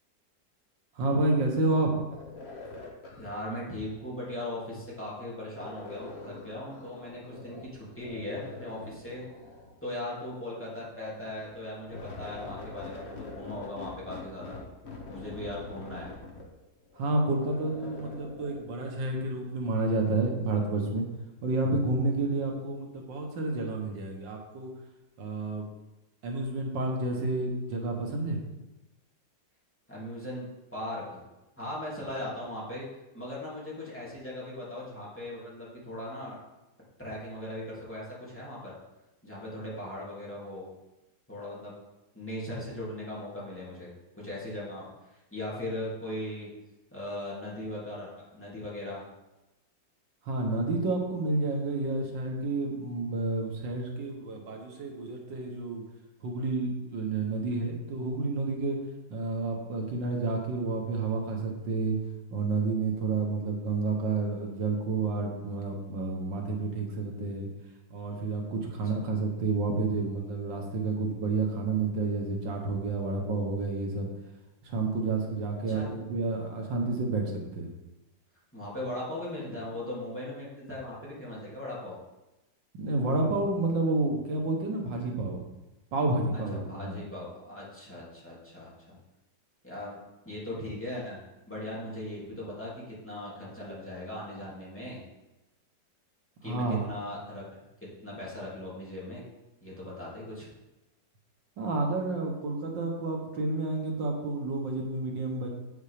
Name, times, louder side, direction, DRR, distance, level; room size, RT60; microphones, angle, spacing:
voice 1, 1.0-2.0 16.9-21.1 21.4-24.7 25.2-25.7 26.2-28.4 50.3-55.8 56.2-58.8 59.1-62.0 62.3-67.5 67.9-74.1 74.6-77.7 82.7-85.4 85.9-87.0 96.4-96.8 101.6-105.5, right 3 dB, 85° right, 1 dB, 2.0 m, -30 dB
sound 1, 2.1-4.9 5.5-7.7 8.0-9.8 10.8-18.6, left 3 dB, 40° left, 1.6 m, -44 dB
voice 2, 3.1-9.2 9.8-14.6 15.0-16.1 29.9-31.2 31.6-32.9 33.1-36.4 37.0-38.7 39.2-40.7 41.3-41.7 42.1-46.5 46.9-49.0 69.0-69.1 75.7-75.9 78.5-82.0 86.5-89.0 89.6-90.0 90.2-91.2 91.5-95.0 96.4-97.4 97.8-99.2 99.6-100.5, left 1 dB, 5° left, -7 dB, 3.0 m, -39 dB
8.5 x 6.4 x 5.0 m, 0.99 s
omnidirectional pair, 1.9 m